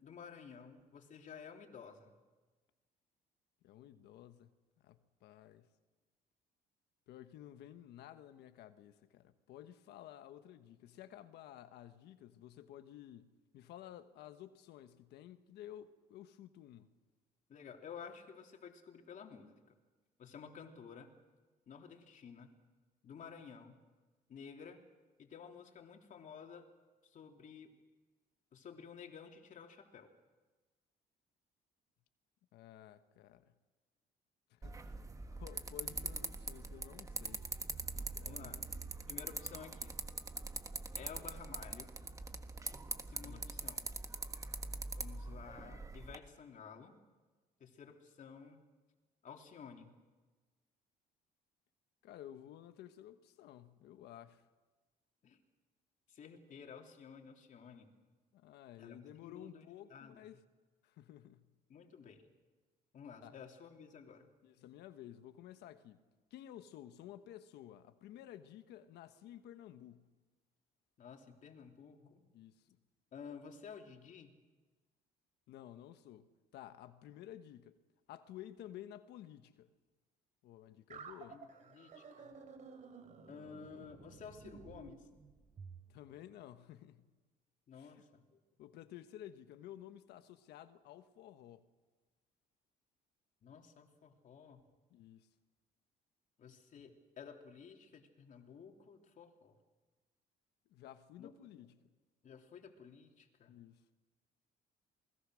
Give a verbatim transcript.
do Maranhão, você já é uma idosa. É uma idosa, rapaz. Pior que não vem nada na minha cabeça, cara. Pode falar outra dica. Se acabar as dicas, você pode me falar as opções que tem, que daí eu, eu chuto uma. Legal, eu acho que você vai descobrir pela música. Você é uma cantora nordestina, do Maranhão, negra, e tem uma música muito famosa sobre, sobre um negão de tirar o chapéu. Ah, cara. Po- Pode ser as opções que eu não sei. Vamos lá. Primeira opção aqui, Elba Ramalho. Segunda opção, vamos lá, Ivete Sangalo. Terceira opção, Alcione. Cara, eu vou na terceira opção, eu acho. Certeira, Alcione, Alcione. Ah, Ela é ele muito demorou um pouco, agitada. mas. Muito bem. Vamos lá, é a Tá, sua vez agora. isso é minha vez. Vou começar aqui. Quem eu sou? Sou uma pessoa. A primeira dica, nasci em Pernambuco. Nossa, em Pernambuco. Isso. Ah, você é o Didi? Não, não sou. Tá, a primeira dica. Atuei também na política. Pô, uma dica boa. Didi. Ah, você é o Ciro Gomes? Também não. Nossa. Vou para a terceira dica. Meu nome está associado ao forró. Nossa, forró. Isso. Você é da política de Pernambuco ou do forró? Já fui da Não. política. Já foi da política? Isso.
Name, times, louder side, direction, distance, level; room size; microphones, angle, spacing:
voice 1, 0.0-2.1 17.5-19.5 20.2-21.1 21.7-22.5 23.0-23.8 24.3-24.8 25.2-26.7 27.0-27.8 28.5-30.1 38.2-38.6 39.1-40.0 41.0-41.9 43.1-43.9 45.0-47.0 47.6-48.6 49.2-50.0 55.2-55.4 56.1-57.9 58.8-60.4 61.7-62.2 62.9-64.3 71.0-72.3 73.1-74.3 81.3-82.3 83.3-85.1 87.7-88.4 93.4-94.6 96.4-99.6 101.2-101.3 102.2-103.6, left 6 dB, 50° left, 3.3 m, -53 dB
voice 2, 3.6-4.5 4.8-5.7 7.1-16.9 32.5-33.5 34.5-35.0 35.3-37.5 38.0-38.6 43.2-43.5 52.0-54.5 58.3-60.4 60.8-61.5 63.2-63.4 64.4-66.0 66.3-70.1 72.3-72.8 75.5-76.3 76.5-77.7 78.1-79.7 80.4-81.4 85.9-87.0 87.7-88.0 88.6-91.6 94.9-95.3 100.7-101.7 103.5-103.8, left 12 dB, 80° left, 1.3 m, -53 dB
sound 1, 34.6-46.2, right 3 dB, 20° right, 1.4 m, -43 dB
sound 2, 80.9-85.8, right 5 dB, 45° right, 3.5 m, -53 dB
28.0 x 20.5 x 6.4 m
cardioid pair, 110°, 17 cm